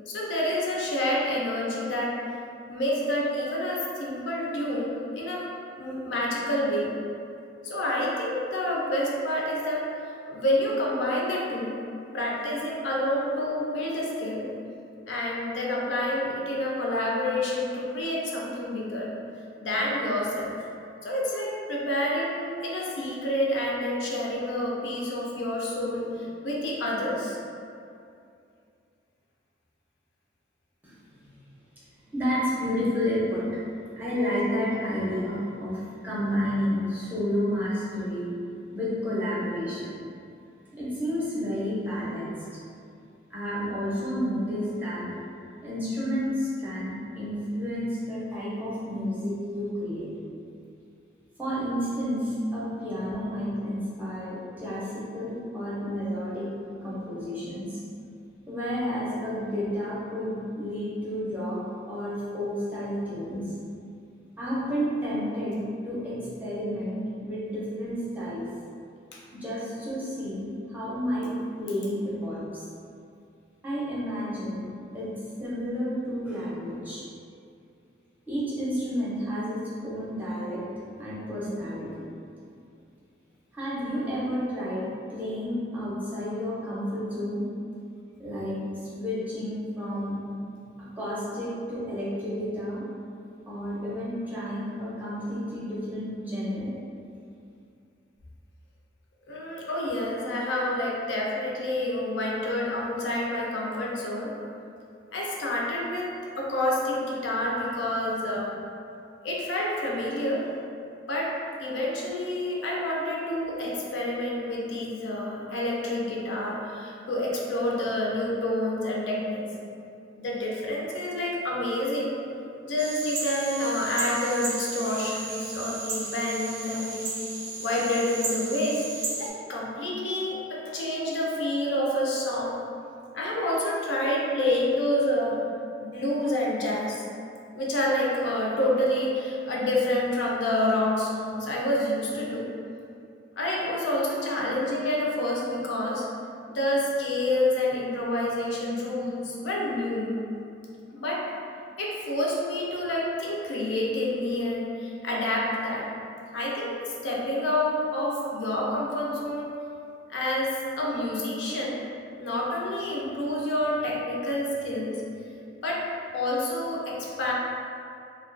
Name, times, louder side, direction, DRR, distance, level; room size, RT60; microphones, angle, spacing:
voice 1, 0.1-2.2 2.7-5.5 5.8-6.9 7.6-9.9 10.3-11.8 12.1-14.5 15.1-19.1 19.6-20.5 21.0-27.4 69.1-69.2 99.3-104.3 105.1-106.1 106.4-108.5 109.2-110.4 111.1-111.3 111.6-119.4 120.2-122.1 122.6-127.2 127.6-132.5 133.1-135.4 135.8-137.0 137.5-142.5 143.4-146.0 146.5-150.1 150.9-151.2 151.8-155.9 156.3-159.5 160.1-161.8 162.2-165.0 165.6-165.8 166.1-167.3, left 1 dB, 85° left, -3 dB, 0.4 m, -28 dB
voice 2, 32.1-33.6 34.0-39.9 40.7-42.3 43.3-45.1 45.6-50.1 51.4-56.5 56.8-57.8 58.5-61.6 61.9-63.5 64.4-65.5 65.8-68.5 69.3-71.3 71.6-72.7 73.6-74.6 74.9-75.1 75.4-77.0 78.3-80.6 81.0-82.1 83.5-87.4 88.2-90.2 90.9-92.8 93.5-96.7, equal, 10° right, -9 dB, 0.5 m, -31 dB
sound 1, 122.8-129.3, right 3 dB, 75° right, 0.4 m, -34 dB
2.3 x 2.2 x 2.4 m, 2.5 s
head